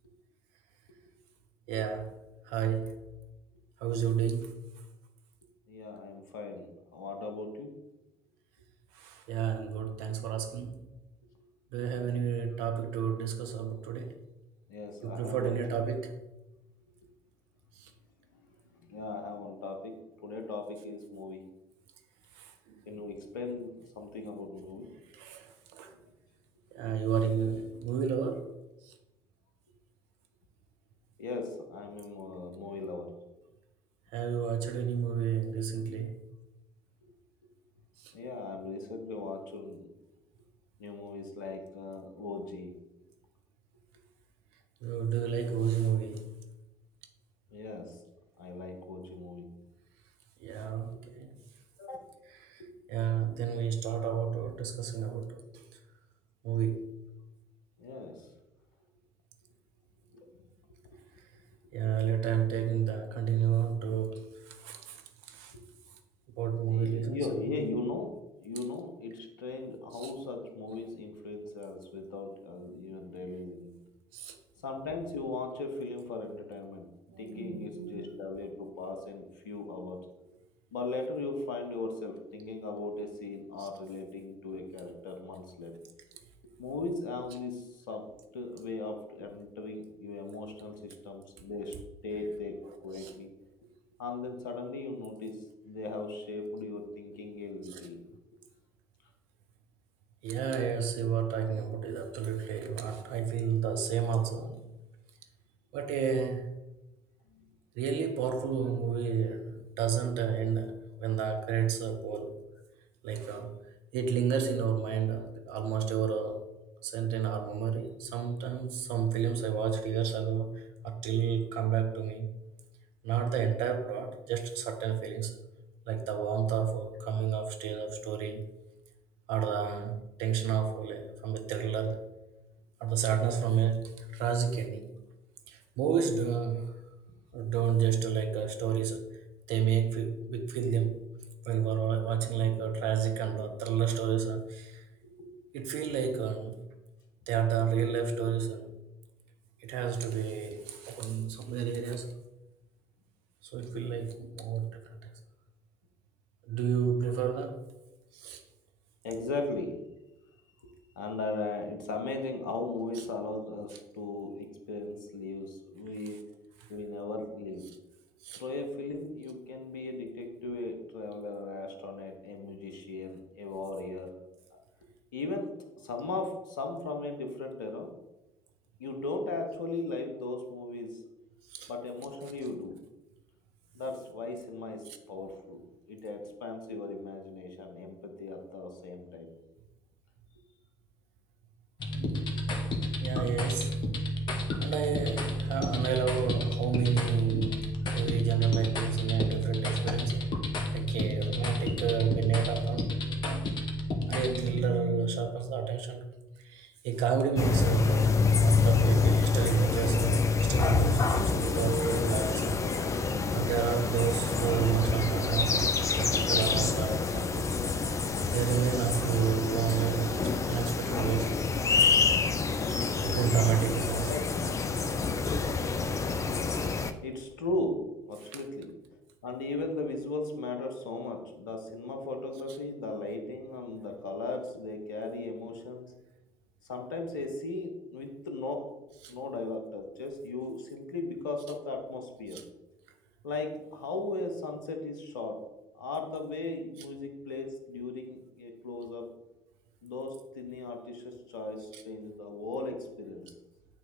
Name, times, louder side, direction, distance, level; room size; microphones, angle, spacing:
voice 1, 1.7-3.0 3.8-4.6 8.9-10.9 11.7-14.1 15.0-16.2 17.7-17.9 22.3-22.8 25.1-25.9 26.7-28.6 28.8-28.9 34.1-36.2 38.0-38.1 44.8-46.3 50.4-51.3 52.4-52.6 52.9-55.6 56.4-56.9 61.7-65.5 66.4-67.6 70.0-70.1 74.1-74.4 77.1-78.2 83.6-83.7 92.6-93.2 97.6-97.8 100.2-104.6 105.7-106.5 107.7-112.3 113.0-113.6 113.9-116.5 116.8-122.3 123.0-125.4 125.9-128.5 129.3-132.1 132.8-134.9 135.5-136.8 137.3-139.1 139.5-141.0 141.4-144.9 145.5-146.7 147.3-148.7 149.6-152.1 153.4-155.1 156.4-157.7 158.1-158.4 166.6-166.7 168.2-168.4 181.5-181.7 191.9-192.4 193.0-193.8 194.6-200.3 200.7-203.5 203.9-206.1 206.4-212.6 213.3-217.5 218.3-221.4 222.7-224.1 226.6-226.7 228.3-228.4 239.0-239.1 242.3-242.4 251.7-251.8, right 8 dB, 65° right, 0.7 m, -31 dB
voice 2, 5.7-7.7 11.9-12.2 14.7-15.6 18.8-19.9 20.2-21.4 22.9-24.9 25.9-26.1 31.2-33.1 38.1-39.9 40.8-42.8 47.5-48.0 48.4-49.5 50.9-51.0 51.8-52.1 52.6-52.7 57.8-58.3 60.1-60.3 62.0-62.1 65.5-65.6 66.7-73.8 74.6-76.9 77.2-80.0 80.7-85.7 86.6-88.1 88.3-91.8 92.0-92.6 92.8-93.3 94.0-98.0 107.3-107.5 137.3-137.4 145.0-145.3 153.7-153.9 154.7-154.8 159.0-159.8 160.6-166.2 166.7-167.7 168.3-174.1 174.5-174.6 175.1-177.9 178.8-181.0 181.7-182.8 183.7-189.3 224.0-224.2 227.0-228.8 229.2-235.9 236.7-238.7 239.1-242.4 243.2-245.4 245.7-249.1 249.8-253.3, left 3 dB, 75° left, 0.8 m, -38 dB
sound 1, 191.8-204.6, left 1 dB, 45° left, 1.0 m, -32 dB
sound 2, 207.4-226.9, left 4 dB, 30° left, 0.5 m, -27 dB
8.7 x 3.1 x 3.9 m
figure-of-eight pair, 55°, 11 cm